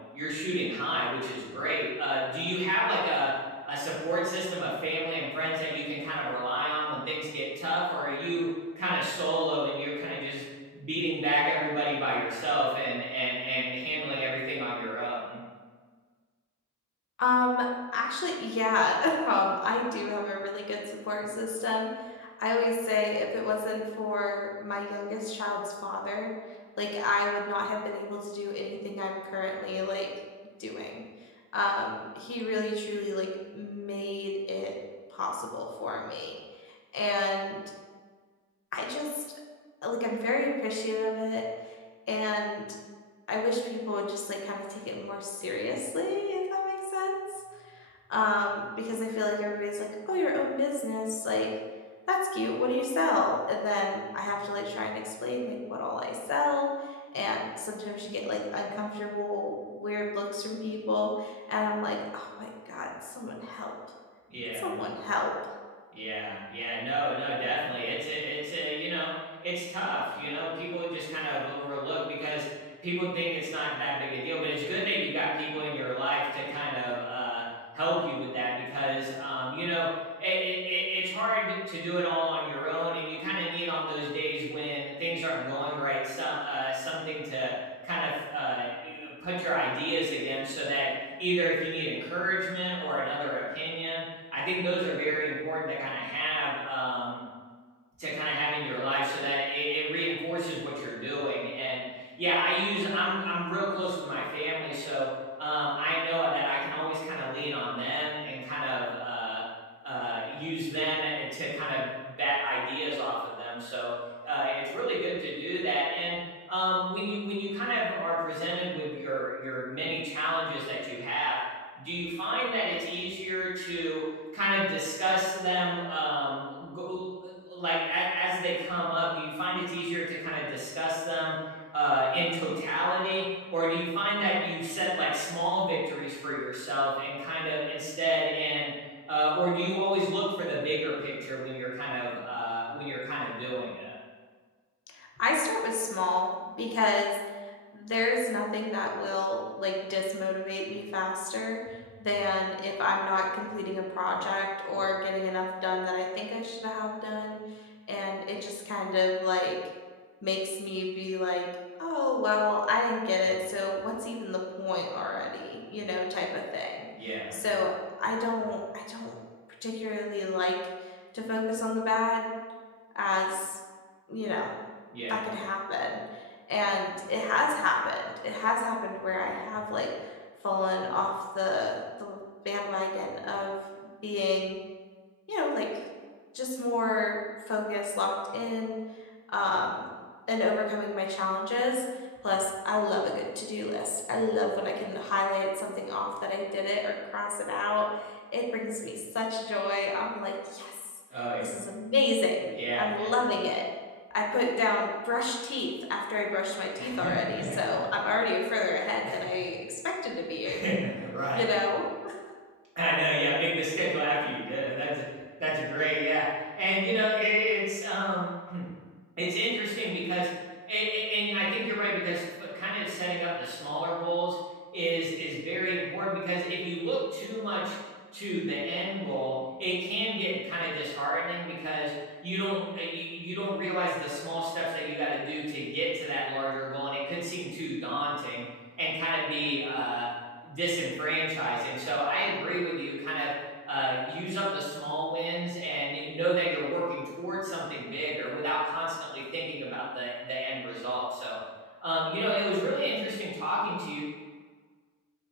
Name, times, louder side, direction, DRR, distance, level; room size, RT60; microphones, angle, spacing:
voice 1, 0.1-3.3 3.6-10.4 10.7-15.4 64.3-64.7 65.9-69.1 69.4-77.4 77.7-87.5 87.8-90.9 91.2-94.0 94.3-97.2 98.0-105.1 105.4-109.4 109.8-113.9 114.2-116.2 116.5-121.4 121.8-124.0 124.3-131.3 131.7-133.2 133.5-138.7 139.1-143.9 166.9-167.4 174.9-175.2 201.1-201.4 202.5-203.1 206.8-207.8 209.0-209.2 210.4-211.4 212.8-215.0 215.4-218.7 219.2-220.3 220.7-224.4 224.7-227.8 228.1-231.9 232.2-238.4 238.8-240.1 240.4-243.3 243.7-251.4 251.8-254.0, right 1 dB, 35° right, -8 dB, 1.2 m, -30 dB
voice 2, 17.2-26.3 26.8-30.1 30.6-31.0 31.5-34.7 35.1-36.3 36.6-37.6 38.7-39.1 39.8-41.8 42.1-42.8 43.3-47.2 47.7-51.5 52.1-63.7 64.6-65.5 144.9-147.1 147.4-157.6 157.9-159.6 160.2-161.5 161.8-166.9 167.4-169.1 169.6-172.3 172.9-173.4 174.1-174.6 175.1-180.2 180.4-183.5 184.0-184.6 185.3-185.8 186.3-187.2 187.5-188.8 189.3-189.9 190.3-200.7 201.5-203.6 204.1-210.6 211.3-212.2, left 3 dB, 60° left, 1 dB, 0.5 m, -30 dB
2.8 x 2.5 x 4.3 m, 1.5 s
head